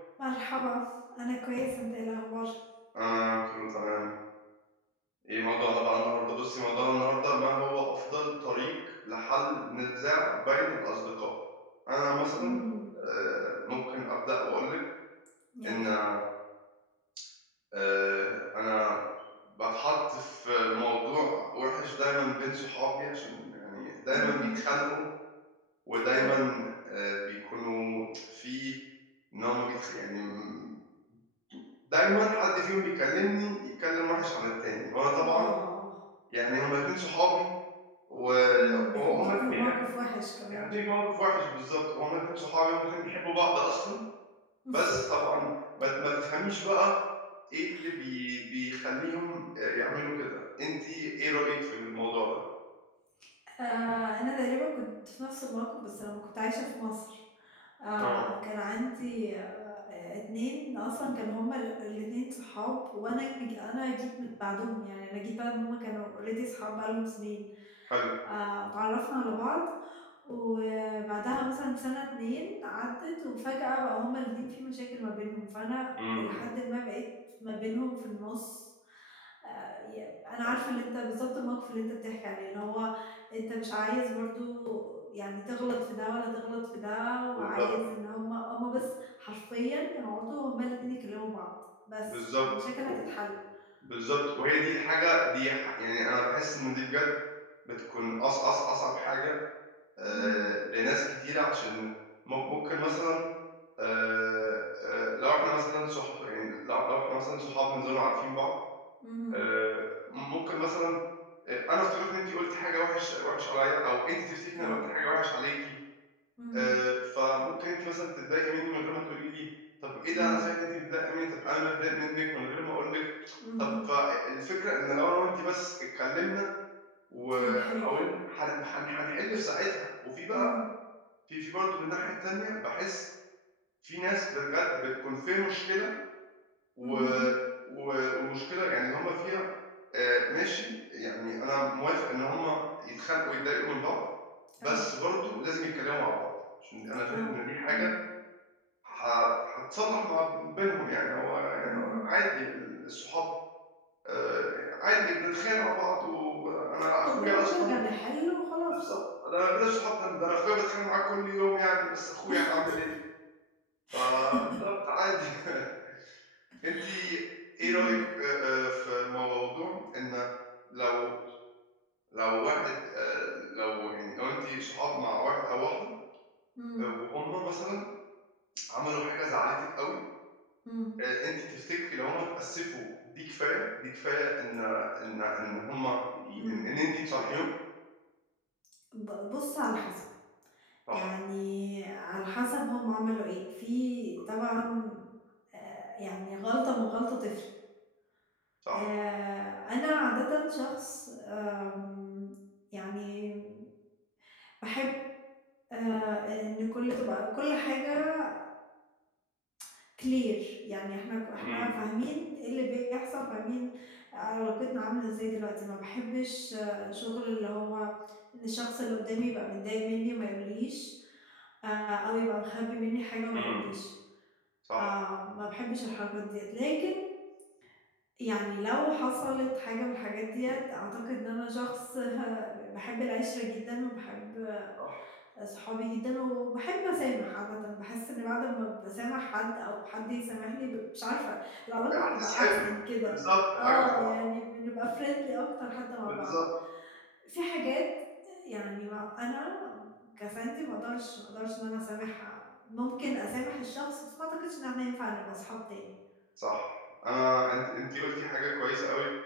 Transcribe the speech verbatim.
مرحبا، أنا كويسة، أنت إيه الأخبار؟ أنا كله تمام. إيه موضوعنا بقى النهارده؟ بُصّي، موضوعنا النهارده ما هو أفضل طريق لحل نزاع بين الأصدقاء؟ أنا مثلًا إمم، آآ ممكن أبدأ وأقول لِك إن يالّا. آآ أنا باتحط في موضوع وِحِش دايمًا بين صحابي عشان يعني دايمًا اهم، بيتخانقوا أيوه، ودايمًا آآ بيكونوا في إن هُم بيتخ يعني م دايمًا حد فيهم بيكلمني يتكلم وِحِش عن التاني، وأنا طبعًا آه، يعني هُم الاتنين صحابي و إمم، وهُم بيحطّوك في الاتنين يعني موقف وِحِش كمان. بيحطّوني في موقف وِحِش بالضبط، وهُم الاتنين صحابي، هُم الاتنين بيحبّوا بعض أصلًا، بس طبعًا ما ت ما تفهميش بقى إيه اللي بي بيخلّيهم آآ يعملوا كده، أنتِ إيه رأيِك في الموضوع ده؟ آآ، أنا تقريبًا كنت في نفس الموقف بس لمّا كنت عايشة في مصر. آه، آآ، كان عندي آآ، اتنين أصلًا كانوا هُم ال الاتنين صحاب وأنا ج أنا جيت من بعدهم، يعني أنا جيت بعد ما هُم كانوا already صحاب بقى لهم سنين. حلو، آآ، اتعرّفنا على بعض وبعدها مثلًا سَنة اتنين عدِّت وفجأة بقى هُم الاتنين في مشاكل ما بينهم، فأنا إلى إمم، حدٍ ما بقيت ما بينهم في النُص. آآ ي أنا عارفة اللي أنت بالضبط الموقف اللي أنت بتحكي عليه، اللي هو أنت مش عايز برضه يعني تغلط في ده ولا تغلط في ده، بالضبط، وعايز إن هُم هُم بس حرفيًا يقعدوا هُم الاتنين يكلموا بعض، بس بالضبط، والمشاكل و هتتحل. بالضبط، وهي دي الحاجة دي ح يعني أنا باحس إن دي بجد بتكون أص أص أصعب حاجة إمم، آآ لناس كتيرة عشان م ممكن مثلًا آآ آآ لو إحنا مثلًا صح يعني لو لو إحنا مثلًا صحاب من زمان وعارفين بعض اهم، آآ ممكن مثلًا آآ أنا أفتكر إن أنتِ قُلتِ حاجة وِحِش وِحِش عليّا أو أنتِ تفتكري إن أنا قُلت آه، حاجة وِحِش عليكِ، اهم، آآ فممكن أنتِ مثلًا تتضايقي منّي من غير ما تقولي لي، طَب إيه ده أنا إمم، سمعت إن أنتِ متضايقة منّي، طَب أنا متضايق منِّك من غير ما أقول لِك، طَب اهم، فالفكرة إن لو أنا وأنتِ بس اتكلّمنا هنحل، وحاولنا هن هن هنحِل في ساعتها، وفي بقى اهم، في في برضه من الناحية التانية باحس في ناس بجد بتكون في مشكلة و اهم، و والمشكلة يعني اللي هُم فيها آآ ماشي، يعني أنا موافق إن هُم يتخانقوا ويتضايقوا من بعض، آه، بس برضه لازم يتكلموا مع بعض، عشان أنا شايف آه، إن دي حاجة إمم، هت هتصلّح ما بينهم يعني، هو يعني هو اهم. عادي ال الصحاب آآ عادي بنتخانق مع بعض، وأنا أخويا وبنرجع أصلًا نحل وخلاص. بالضبط، ده غير الصحاب ده ده أنا أخويا باتخانق معاه كل يوم يعني، بس أخويا هاعمل إيه؟ فبالضبط عادي. أنتِ إيه رأيِك اهم، آآ في موضوع إن لو لو واحد آآ لو يعني لو أنتِ صحاب مع واحد أو واحدة آآ إمم، وهُم مثلًا عملوا حاجة زعّلتِك أوي، إمم، آآ أنتِ تفتكري لو هُم اتأسفوا دي كفاية، دي كفاية إن إن إن هُم ي إن إمم. إن أنتِ تصالحيهم؟ ب بُص على حسب، صح، يعني على حسب هم عملوا إيه، في طبعًا آآ يعني غلطة من غلطة تفرق. صح، آآ أنا عادةً شخص آمم يعني باحب آآ إن كل تبقى كل حاجة clear، يعني إحنا ك إحنا إمم، فاهمين إيه اللي بيحصل، فاهمين علاقتنا عاملة إزاي دلوقتي، ما باحبش شغل اللي هو إن الشخص اللي قدّامي يبقى متضايق منّي وما يقوليش، آآ أو يبقى مخبّي منّي حاجة وما إمم، يقوليش. صح، آه، ما باحبش الحركات ديّة، لكن يعني لو حصلت حاجة من الحاجات ديّة أعتقد إن أنا شخص باحب العِشرة جدًا وباحب صح، صحابي جدًا وباحب أسامح عادةً، باحس إن بعد أمّا باسامح حد أو حد يسامحني ب مش عارفة العلاقة بتبقى إحساس حلو، أحسن كده. بالضبط، حاجة آه، صح، يعني بنبقى friendly أكتر حتى مع بعض. بالضبط، في حاجات يعني ما أنا كساندي ما أقدرش ما أقدرش إن أنا أسامح، ممكن أسامح الشخص بس ما أعتقدش إن إحنا ينفع نبقى أصحاب تاني. صح. أنا أنتِ أنتِ قُلتِ حاجة كويسة أوي.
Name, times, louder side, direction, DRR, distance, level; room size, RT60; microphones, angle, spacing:
voice 1, 0.2-0.8 1.1-2.6 12.4-12.9 15.5-15.8 24.1-24.6 26.1-26.4 35.2-36.0 38.5-39.2 39.4-40.7 44.6-45.0 47.7-47.9 53.5-67.9 68.2-77.0 77.4-91.5 91.9-92.0 92.4-93.3 100.1-100.5 109.0-109.4 114.6-114.8 116.4-116.7 120.1-120.5 123.4-123.8 127.4-127.9 130.3-130.6 136.8-137.3 144.6-144.8 147.1-147.3 147.7-148.0 151.6-152.0 157.0-158.9 162.3-162.4 163.9-164.4 166.6-167.1 167.6-168.0 176.6-176.9 180.7-181.0 186.4-186.8 188.9-189.9 190.6-195.1 195.5-197.4 198.7-202.3 202.7-203.7 204.2-204.9 205.7-208.5 209.7-217.9 218.3-223.9 224.8-227.1 227.6-227.7 228.2-234.7 235.0-243.2 243.6-246.3 246.9-247.9 248.2-252.4 252.7-255.9, equal, 5° left, -9 dB, 0.8 m, -35 dB
voice 2, 2.9-4.1 5.3-8.7 9.0-11.3 11.9-12.6 12.9-14.8 15.6-16.2 17.7-19.0 19.6-25.0 25.9-28.0 28.3-28.7 29.3-30.7 31.5-31.6 31.9-35.5 36.3-37.5 38.1-39.7 40.5-44.0 44.7-45.5 45.8-46.9 47.5-52.4 58.0-58.2 67.8-68.1 76.0-76.4 87.4-87.7 92.1-92.4 92.9-93.1 93.8-97.1 97.7-99.4 100.0-101.9 102.3-103.2 103.8-108.5 109.3-110.9 111.4-115.7 116.5-119.5 119.8-123.0 123.6-126.5 127.1-130.6 131.3-133.0 133.8-135.9 136.8-137.3 137.6-139.4 139.9-144.0 144.6-146.3 146.7-147.9 148.8-153.3 154.0-157.7 158.9-162.9 163.9-166.2 166.6-167.2 167.6-170.3 170.7-171.1 172.1-175.9 176.8-177.8 178.7-180.0 181.0-182.9 183.3-183.6 183.9-187.5 190.9-191.1 198.7-198.9 211.4-211.7 223.3-223.6 224.7-224.9 234.8-235.0 241.9-242.5 243.0-244.1 246.1-246.4 256.4-256.8 257.0-259.1, equal, 25° right, -8 dB, 0.7 m, -31 dB
4.2 x 2.3 x 2.4 m, 1.1 s
head